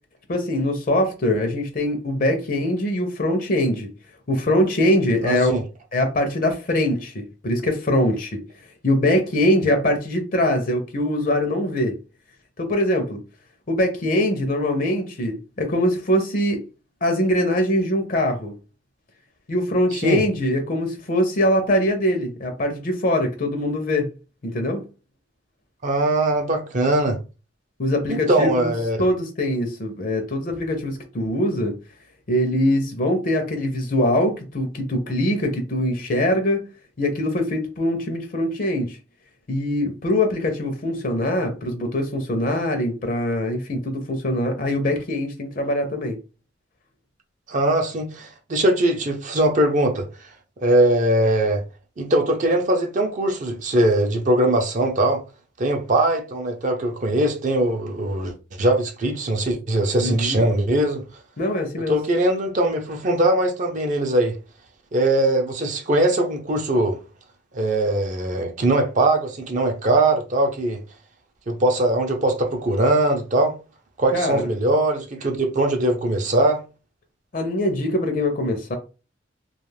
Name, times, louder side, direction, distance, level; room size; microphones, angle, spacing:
voice 1, 0.3-3.9 4.3-5.5 5.9-8.4 8.8-12.0 12.6-13.2 13.7-16.6 17.0-18.5 19.5-24.1 24.4-24.8 27.8-28.7 29.0-31.7 32.3-36.6 37.0-39.0 39.5-46.2 60.0-60.4 61.4-62.0 74.1-74.5 77.3-78.8, left 1 dB, 45° left, 0.6 m, -22 dB
voice 2, 5.2-5.6 19.9-20.2 25.8-27.2 28.1-29.0 47.5-50.0 50.6-51.6 52.0-55.2 55.6-61.0 61.9-64.4 64.9-67.0 67.5-70.8 71.5-73.5 74.0-76.6, right 1 dB, 40° right, 0.5 m, -21 dB
2.4 x 2.3 x 3.2 m
head